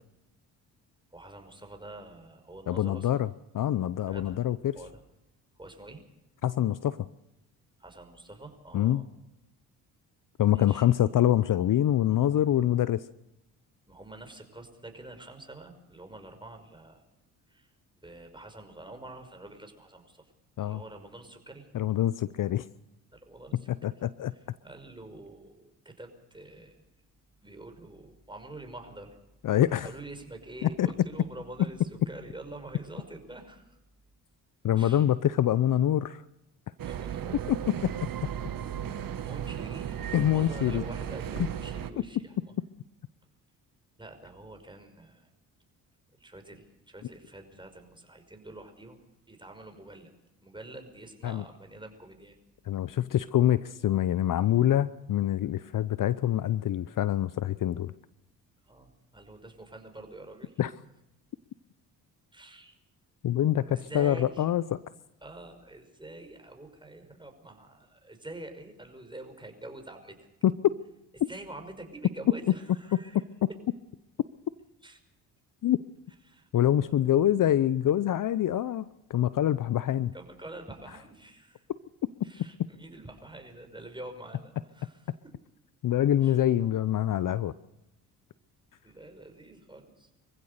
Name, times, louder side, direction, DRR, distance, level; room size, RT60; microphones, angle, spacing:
voice 1, 1.1-3.2 4.1-4.4 4.7-5.0 5.6-6.0 7.8-9.1 10.5-10.9 13.9-17.0 17.5-17.7 18.0-20.3 20.6-21.7 23.1-23.9 24.6-26.8 27.4-29.2 29.8-33.8 34.8-35.0 36.8-37.4 39.2-40.0 40.3-42.5 44.0-45.3 46.2-49.0 49.3-50.1 50.4-52.4 58.6-60.6 62.3-62.8 63.7-64.4 65.2-70.3 71.1-73.2 74.8-75.0 76.3-76.5 76.8-77.3 80.1-81.7 82.2-85.0 86.2-86.4 88.8-90.1, right 2 dB, 10° right, 5 dB, 5.6 m, -46 dB
voice 2, 2.7-3.3 3.5-4.8 6.4-7.1 8.7-9.0 10.4-13.1 20.6-20.8 21.7-22.7 23.7-24.3 29.4-29.9 30.6-30.9 34.6-36.2 37.5-38.1 40.1-40.8 41.4-41.5 51.2-51.4 52.7-57.9 60.6-60.7 63.2-64.8 70.4-70.7 73.1-73.2 75.6-75.8 76.5-80.1 82.6-82.7 85.1-85.2 85.8-87.5, left 11 dB, 50° left, 16 dB, 0.8 m, -25 dB
sound 1, 36.8-41.9, right 9 dB, 55° right, 1.5 m, -35 dB
25.5 x 15.5 x 6.7 m, 0.90 s
supercardioid pair, 60°, 40 cm